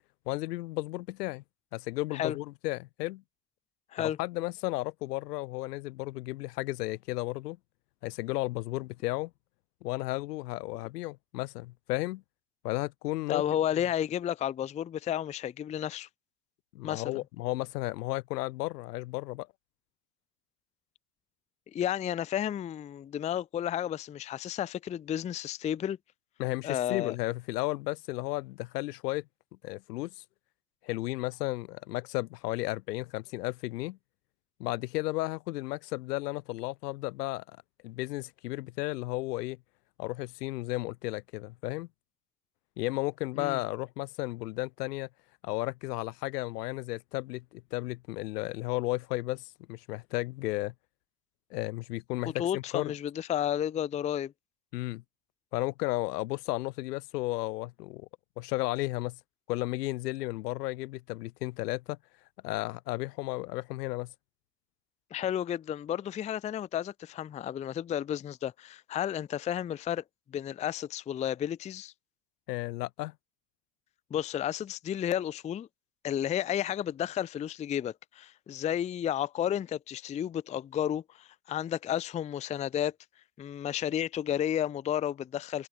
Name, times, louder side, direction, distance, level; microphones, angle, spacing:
voice 1, 0.3-1.4 1.7-3.2 4.0-7.6 8.0-9.3 9.8-12.2 12.6-13.4 16.7-19.5 26.4-29.3 29.6-30.2 30.8-34.0 34.6-37.4 37.8-39.6 40.0-41.9 42.8-45.1 45.4-50.7 51.5-52.9 54.7-55.0 55.5-58.1 58.4-59.2 59.5-62.0 62.4-64.1 72.5-73.1, left 19 dB, 75° left, 1.1 m, -34 dB
voice 2, 13.3-16.1 16.8-17.2 21.7-26.0 26.6-27.2 43.4-43.6 52.3-54.3 65.1-70.0 70.3-71.9 74.1-75.7 76.0-82.9 83.4-85.7, left 10 dB, 15° left, 0.5 m, -32 dB
supercardioid pair, 115°, 48 cm